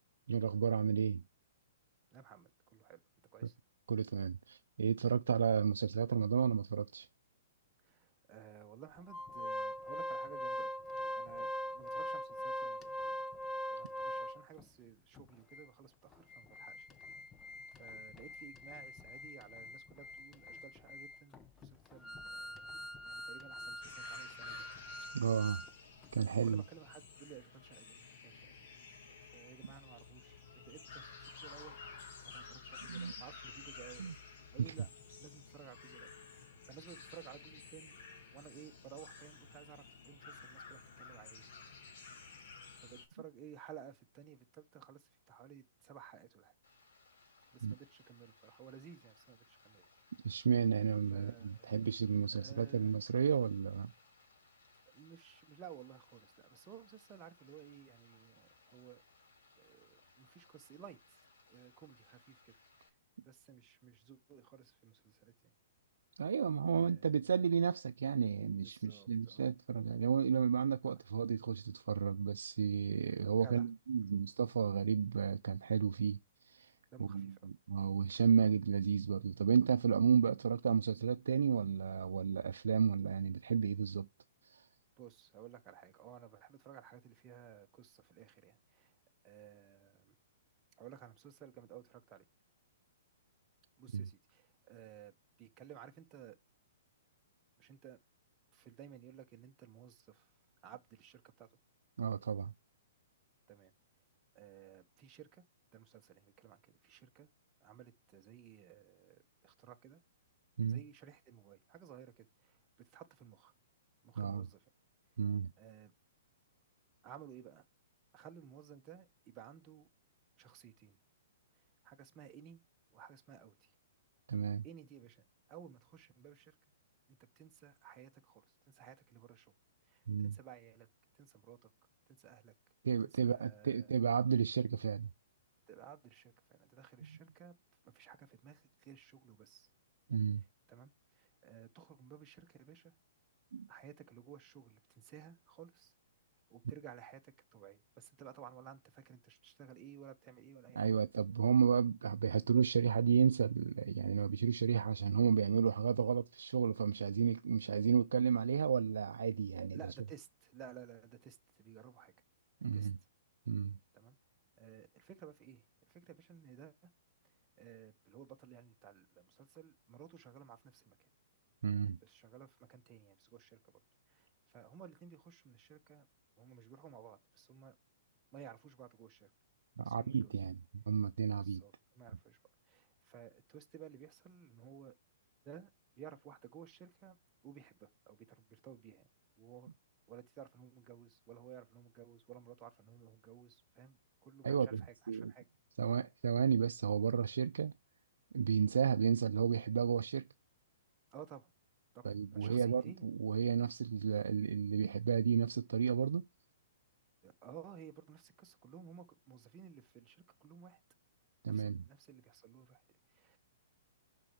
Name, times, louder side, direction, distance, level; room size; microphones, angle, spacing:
voice 1, 0.3-1.2 3.9-7.1 25.1-25.6 26.1-26.6 32.9-33.1 34.0-34.1 34.6-34.7 47.6-47.7 50.2-53.9 66.2-76.2 76.4-76.7 77.0-84.1 84.4-84.7 93.9-94.0 102.0-102.5 110.6-110.8 114.2-114.4 115.2-115.5 124.3-124.6 130.1-130.3 132.8-135.1 137.0-137.2 140.1-140.4 143.5-143.7 150.8-159.8 162.6-163.0 163.5-163.8 171.6-172.0 179.8-181.6 194.4-194.8 195.1-195.3 195.8-197.7 198.3-200.3 202.0-206.2 211.4-211.8, right 7 dB, 85° right, 0.4 m, -32 dB
voice 2, 2.1-3.0 3.3-3.6 7.8-12.9 13.7-16.9 17.7-22.8 23.0-24.7 26.2-28.3 29.1-31.8 32.2-34.2 34.5-34.9 35.2-38.0 38.3-41.5 42.8-46.5 47.5-49.9 51.1-51.7 52.3-53.0 54.9-59.0 59.6-62.9 63.2-65.5 66.7-67.2 68.6-69.5 70.8-71.0 73.4-73.7 76.9-77.5 85.0-89.0 89.2-90.1 90.8-92.2 93.8-96.4 97.6-98.0 98.5-100.3 100.6-101.5 103.5-103.7 104.3-105.4 105.7-107.3 107.6-110.0 110.7-113.5 114.0-114.6 115.6-115.9 117.0-117.6 118.1-119.9 120.4-121.0 121.5-122.6 122.9-123.7 124.6-126.6 127.2-129.5 129.8-130.9 131.1-131.7 132.2-132.5 133.0-134.0 135.7-137.5 137.8-139.7 140.7-142.9 143.7-145.9 146.5-150.9 159.7-162.1 162.7-162.9 163.9-164.2 164.6-166.9 167.2-171.1 171.7-173.7 174.1-176.1 176.4-177.8 178.3-179.3 179.8-180.4 181.4-182.4 182.6-184.9 185.4-185.7 186.0-187.2 187.4-189.1 189.4-189.7 190.1-195.4 201.1-201.5 201.9-203.1 207.2-210.8 211.4-213.4, right 9 dB, 25° right, 0.9 m, -56 dB
Organ, 9.1-14.6 15.2-15.3 15.5-15.7 16.1-25.7 26.0-26.1, equal, 15° left, 0.6 m, -43 dB
sound 1, 23.8-43.1, left 5 dB, 50° left, 2.0 m, -53 dB
Stream, 46.6-62.9, left 3 dB, 75° left, 4.0 m, -67 dB
6.1 x 5.4 x 6.5 m
hypercardioid pair, 155°, 0 cm